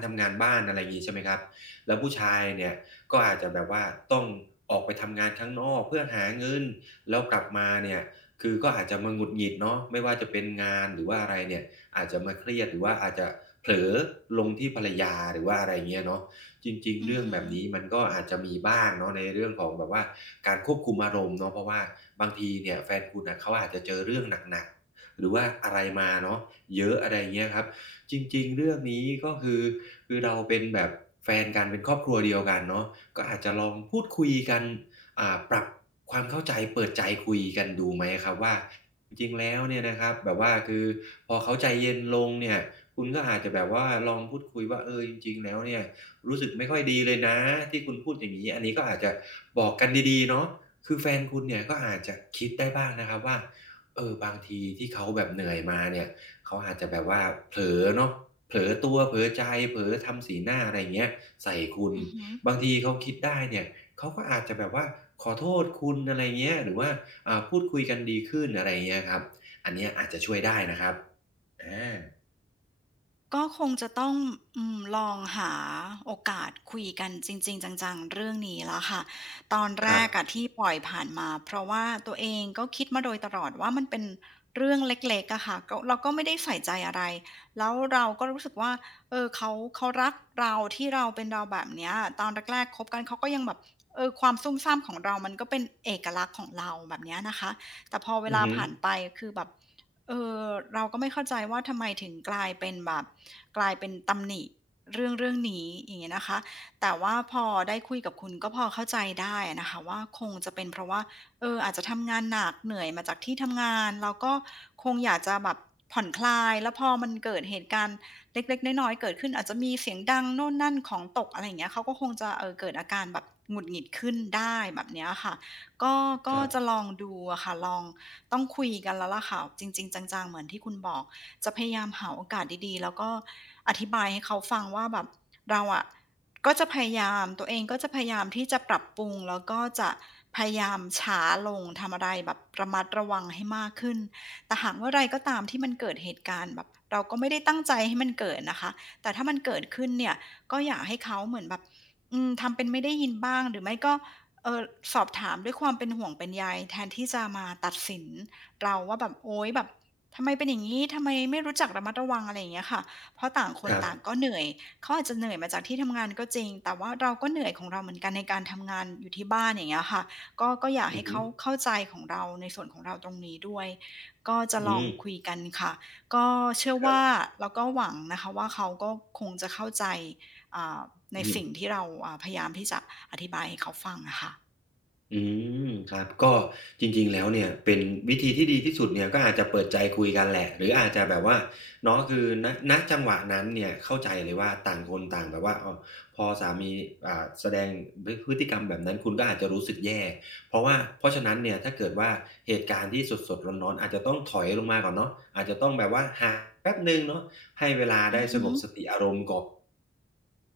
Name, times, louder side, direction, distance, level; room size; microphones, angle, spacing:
voice 1, 0.0-4.4 4.7-8.0 8.4-13.3 13.6-21.9 22.2-24.6 25.0-26.4 26.7-30.9 31.2-35.7 36.1-38.8 39.2-42.7 43.0-50.5 50.8-58.2 58.5-63.7 64.0-71.0 71.6-72.1 79.8-80.0 98.3-98.6 126.3-126.5 163.6-163.8 170.9-171.2 174.6-174.9 176.8-176.9 181.2-181.4 185.1-209.4, equal, 40° left, 2.3 m, -28 dB
voice 2, 17.0-17.6 62.0-62.4 73.3-93.5 93.9-99.5 100.1-104.5 104.9-115.6 115.9-123.2 123.5-135.1 135.5-135.8 136.4-146.6 146.9-151.6 152.1-159.7 160.1-184.4 208.1-208.6, equal, ahead, 0.6 m, -31 dB
16.5 x 6.8 x 5.6 m
head